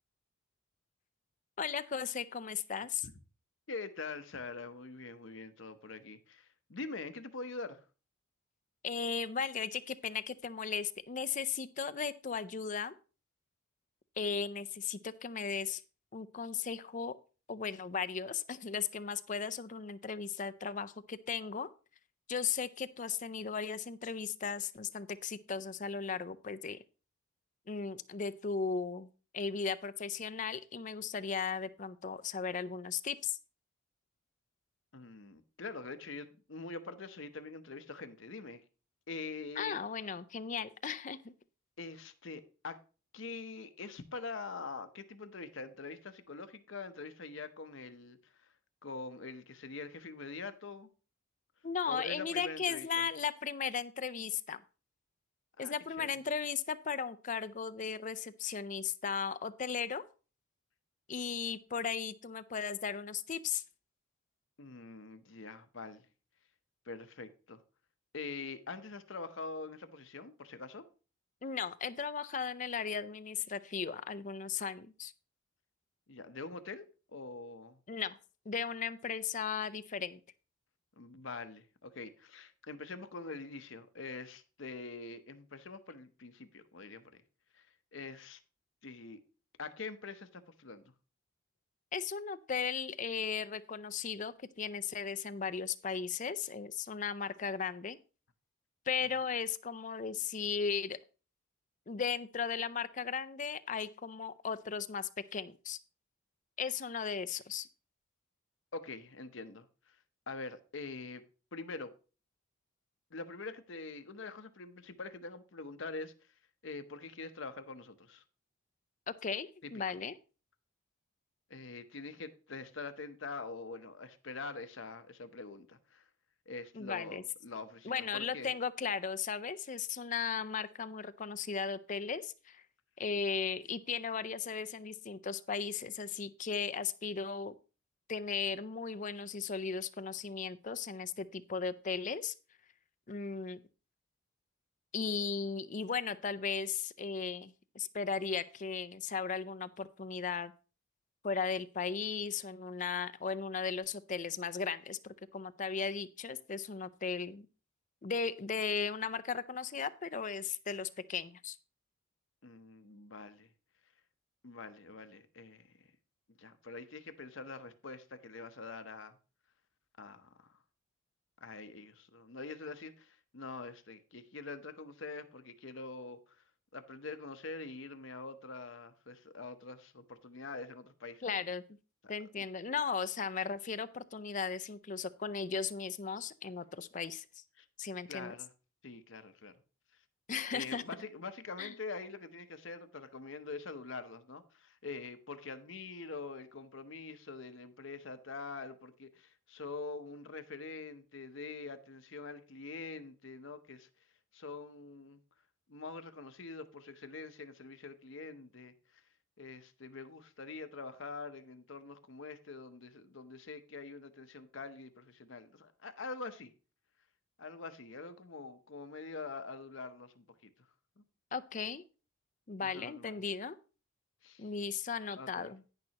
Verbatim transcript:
Hola José, ¿cómo estás? ¿Qué tal, Sara? Muy bien, muy bien, todo por aquí. Dime, ¿en qué te puedo ayudar? Eh, vale, oye, qué pena que te moleste. Necesito de tu ayuda. Eh, necesito que me des un consejo, o bueno, varios, los que más puedas sobre una entrevista de trabajo que tengo. Yo sé que tú has tenido varias entrevistas bastante exitosas a lo largo, pues, de, mm, de tu eh, vida profesional y me gustaría de pronto saber algunos tips. Mm, claro, de hecho, yo muy aparte de eso, yo también entrevisto gente. Dime, Ah, eh, bueno, genial. este, ¿aquí es para qué tipo de entrevista? ¿Entrevista psicológica? ¿Entrevista ya con el, con el que sería el jefe inmediato? No, ¿O es eh, la mira primera que es la, entrevista? la primera entrevista. Es Ah, la qué primera chévere. entrevista para un cargo de recepcionista hotelero y por ahí tú me puedes dar unos tips. Mm, ya, vale, perfecto. Eh, ¿antes has trabajado en esa posición, por si acaso? No, he trabajado en el área administrativa algunos años. Ya, ¿de un hotel o...? No, de una empresa diferente. Vale, ok. Empecemos con el inicio. Este, empecemos por el principio, como diría por ahí. Este, ¿a qué empresa estás postulando? Es un hotel eh, reconocido que tiene sedes en varios países. Es una marca grande, pero Ujú. es como decir, dentro de la marca grande hay como otros más pequeños. Es uno de esos. Ok, entiendo. A ver, eh, primero, la primera que te, una de las cosas prim- principales que tengo que preguntar es eh, ¿por qué quieres trabajar con nosotros? Ok, Típico. vale. Eh, tienes que te- estar atenta o, bueno, a esperar esa, esa pregunta. Es Vale. lo, es- lo principal. Bueno, ¿Por lo qué? tengo claro, ¿sabes? Es una marca muy reconocida de hoteles eh, y tiene varias sedes en distintos países, así que aspiro tener muy buenos y sólidos conocimientos en este tipo de hoteles. Mm, y, y bueno, tal vez eh, esperaría que se abra alguna oportunidad fuera del país o en una o en uno de los hoteles más grandes, porque como te había dicho, este es un hotel de, de una marca reconocida, pero es de los pequeños. Mm, vale. Vale, vale. eh, ya, pero ahí tienes que pensar la respuesta que le vas a dar a, a, a ellos. No, no ellos van a decir, no, este, que quiero entrar con ustedes porque quiero aprender a conocer y irme a otras, pues, a otras oportunidades en otros países, ¿no? O Claro, te sea, entiendo. No, o sea, me refiero a oportunidades incluso con ellos mismos en otros países. ¿Sí me entiendes? claro, sí, claro, claro. Eh, básic- básicamente ahí lo que tienes que hacer, te recomiendo es adularlos, ¿no? Eh, porque admiro el compromiso de la empresa tal, porque son un referente de atención al cliente, ¿no? Que es- son muy reconocidos por su excelencia en el servicio al cliente. Este, me gustaría trabajar en entornos como este, donde, donde sé que hay una atención cálida y profesional. O sea, a- algo así. Algo así, algo como, como medio a- adularnos un poquito. Ok, Eso es vale, lo que pasa. entendido. Listo, Ok. anotado.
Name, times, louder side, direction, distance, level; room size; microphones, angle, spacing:
voice 1, 1.6-3.1 8.8-12.9 14.2-15.8 16.1-17.2 17.5-21.7 22.3-26.8 27.7-33.4 39.6-41.3 51.6-54.6 55.6-60.0 61.1-63.6 71.4-75.1 77.9-78.2 78.5-80.2 91.9-98.0 98.9-101.0 101.9-105.8 106.6-107.7 119.1-120.1 126.8-127.2 127.8-132.6 133.0-137.5 138.1-142.3 143.1-143.6 144.9-150.5 151.2-157.5 158.0-161.6 181.2-181.6 182.1-187.4 187.8-188.3 190.3-190.8 191.6-191.7 221.3-221.8 222.5-223.6 224.4-225.6, left 6 dB, 40° left, 0.5 m, -36 dB
voice 2, 3.7-7.9 34.9-38.6 39.1-39.8 41.8-42.8 43.1-48.5 48.8-50.9 51.8-53.1 55.6-56.1 64.6-66.1 66.9-67.6 68.1-70.9 76.1-77.8 81.0-87.1 87.5-87.7 87.9-88.4 88.8-89.2 89.6-90.9 108.7-110.0 110.3-111.2 111.5-111.9 113.1-116.1 116.6-118.2 119.6-119.7 121.5-126.1 126.5-128.5 162.4-163.5 164.4-165.9 166.4-169.2 170.0-170.6 171.4-176.4 176.7-181.3 182.4-182.5 187.6-187.7 188.1-188.5 188.8-189.6 190.5-203.9 204.3-205.2 205.7-209.0 209.4-216.5 217.4-220.5 221.0-221.1 222.6-223.2 224.2-224.5 225.2-225.5, left 4 dB, 65° left, 0.8 m, -45 dB
10.5 x 9.9 x 2.9 m
head